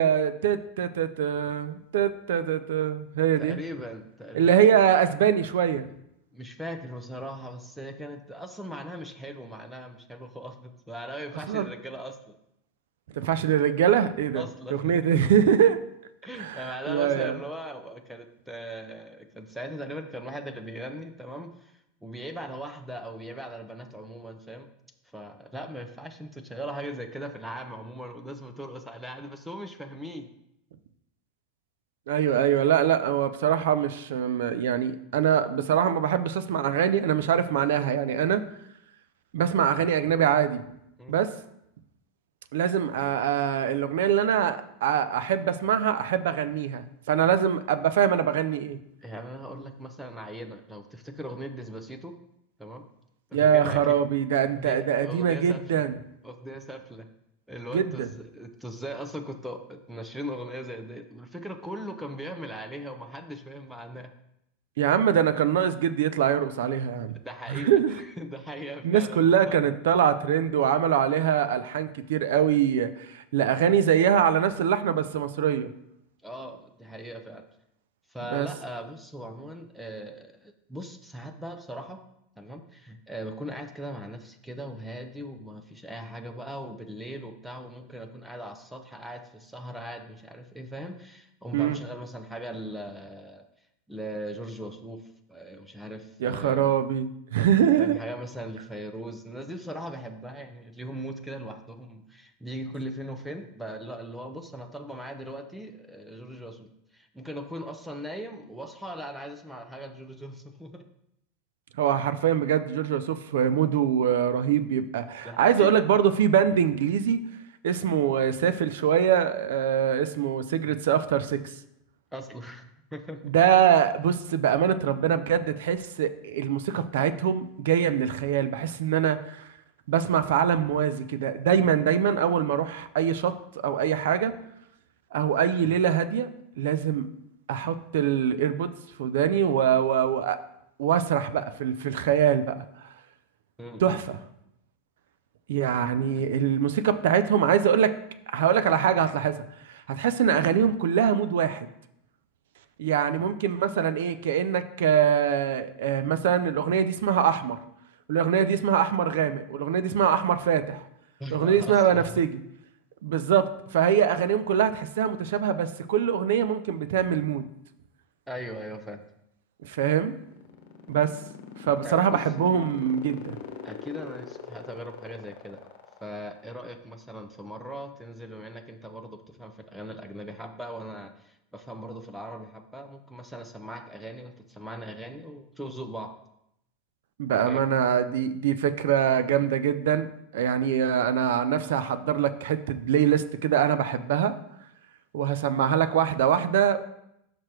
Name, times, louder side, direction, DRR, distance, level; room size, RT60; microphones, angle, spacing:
voice 1, 0.0-3.6 4.3-5.9 11.5-11.7 13.2-14.4 14.7-15.8 16.4-17.4 32.1-38.4 39.3-40.6 41.1-41.3 42.5-48.8 53.3-55.9 57.7-58.1 64.8-67.2 67.5-67.9 68.8-75.7 78.3-78.5 91.5-91.8 96.2-98.0 111.8-117.2 117.6-121.4 123.2-129.4 129.9-133.4 133.6-134.3 135.1-136.3 136.6-137.1 137.5-138.7 139.0-140.4 140.8-142.6 143.8-144.2 145.5-148.0 148.3-151.7 152.8-157.6 158.1-160.8 161.3-162.3 163.0-167.4 169.6-170.2 170.9-171.1 171.6-173.4 187.2-190.1 190.3-194.4 195.1-196.8, right 9 dB, 85° right, 14 dB, 0.4 m, -23 dB
voice 2, 3.4-4.6 6.3-12.4 14.3-15.1 16.2-24.7 25.1-30.3 41.0-41.2 47.2-47.3 49.0-52.1 52.6-52.9 53.3-54.0 54.5-55.8 56.2-57.1 57.5-64.1 67.2-69.6 76.2-77.4 78.1-82.0 82.4-93.4 93.9-96.7 97.8-110.9 115.2-115.7 122.1-123.2 135.6-135.8 143.6-144.0 146.0-146.3 161.2-162.3 168.3-169.0 171.8-172.2 173.6-175.6 176.0-186.2 187.3-187.6, equal, 5° right, 6 dB, 0.6 m, -39 dB
sound 1, 170.1-176.6, left 9 dB, 80° left, 0.9 m, -40 dB
5.9 x 4.9 x 4.5 m, 0.78 s
supercardioid pair, 130°, 0 cm